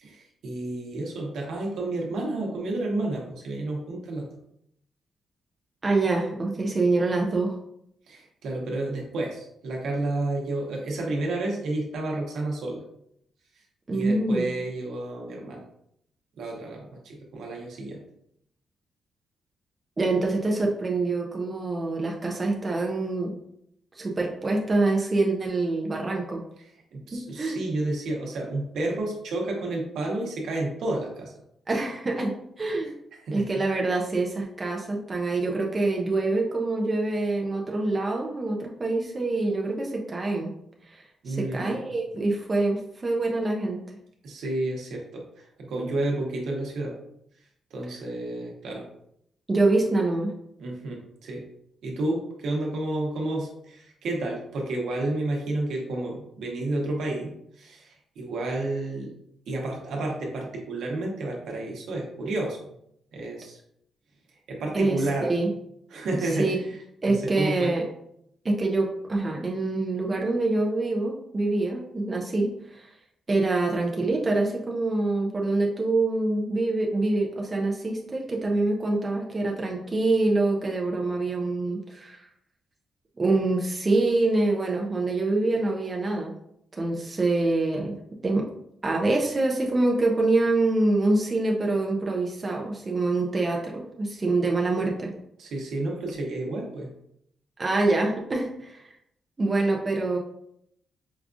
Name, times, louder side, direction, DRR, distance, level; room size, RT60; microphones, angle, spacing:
voice 1, 0.0-4.3 8.1-12.8 13.6-13.7 13.9-15.6 16.4-18.0 26.6-31.3 33.2-33.6 41.2-41.9 44.2-46.9 47.7-48.8 50.6-51.4 51.8-59.1 59.5-62.7 63.1-63.6 64.3-65.3 65.9-66.8 67.1-67.7 95.4-96.9, right 2 dB, 75° right, 0 dB, 0.8 m, -31 dB
voice 2, 5.8-7.6 13.9-14.5 20.0-23.3 24.0-26.4 27.1-27.6 31.7-32.3 32.6-32.9 33.3-40.5 40.9-43.8 49.5-50.3 64.7-65.5 66.4-66.6 67.0-67.8 68.4-72.9 73.3-82.2 83.2-86.3 86.8-87.9 88.2-88.5 88.8-95.1 97.6-98.8 99.4-100.2, right 2 dB, 20° right, -1 dB, 0.4 m, -25 dB
4.7 x 2.3 x 2.5 m, 0.74 s
cardioid pair, 150°, 0 cm